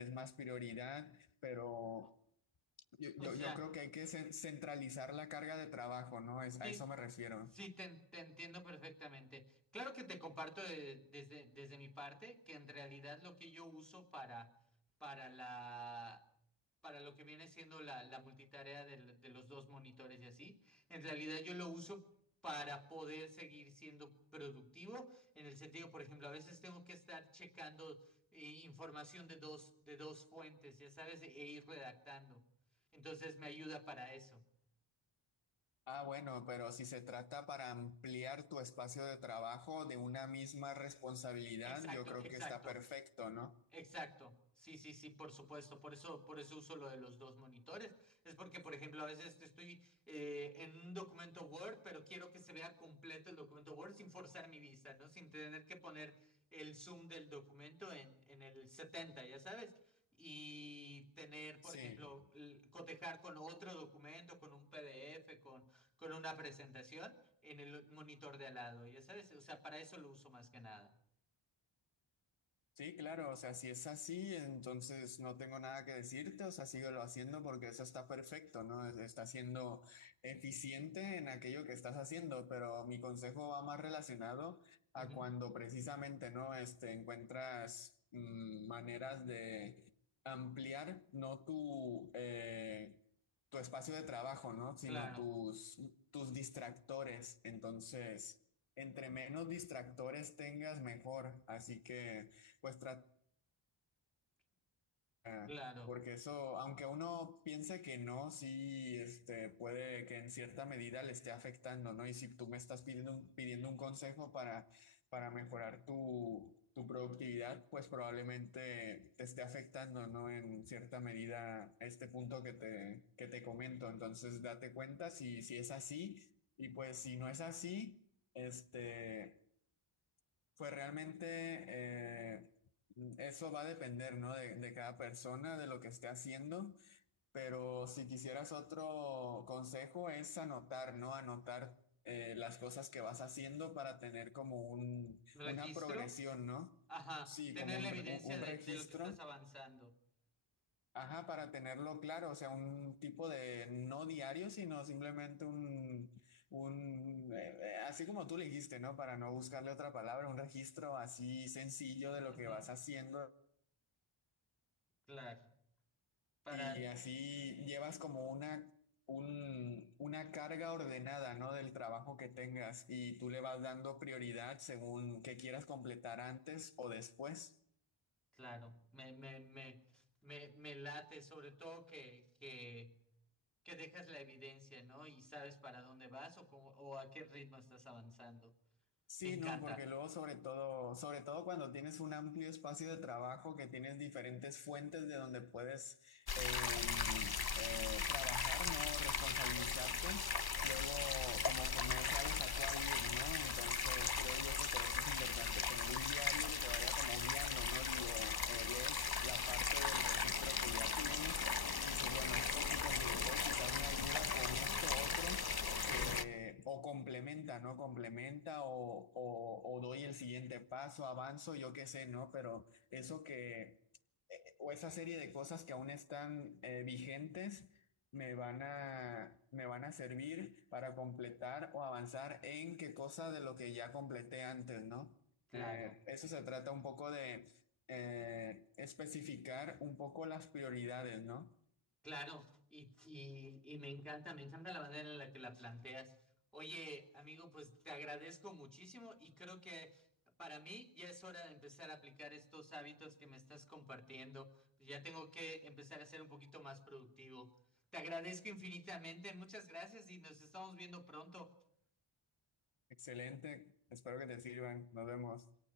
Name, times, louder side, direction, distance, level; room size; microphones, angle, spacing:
voice 1, 0.0-2.1 3.0-7.5 35.9-43.5 61.6-62.0 72.8-89.9 90.2-93.0 93.5-98.4 98.8-103.0 105.2-105.5 105.9-126.3 126.6-128.0 128.3-129.4 130.6-132.5 133.0-137.0 137.3-141.8 142.0-146.8 147.3-149.2 150.9-163.3 166.5-168.7 169.1-177.5 189.1-223.8 224.3-227.7 228.1-235.1 235.5-237.5 237.9-241.5 263.0-265.5, left 7 dB, 70° left, 1.2 m, -46 dB
voice 2, 3.2-3.6 6.6-6.8 7.5-14.5 15.0-16.2 16.8-22.0 22.4-28.0 28.3-32.4 32.9-34.4 41.6-42.8 43.7-56.2 56.5-59.7 60.2-67.1 67.4-70.9 85.0-85.2 94.9-95.3 105.5-106.0 145.3-146.1 146.9-149.9 162.3-162.7 165.1-165.5 166.4-166.8 178.3-183.0 183.6-188.5 189.2-189.8 215.8-216.2 235.5-235.9 242.0-246.1 246.5-250.0 250.4-254.5 254.8-257.5 257.9-261.5, equal, ahead, 2.9 m, -51 dB
sound 1, 196.3-216.2, left 6 dB, 45° left, 1.1 m, -38 dB
24.0 x 17.5 x 8.6 m
wide cardioid pair, 105°, 50 cm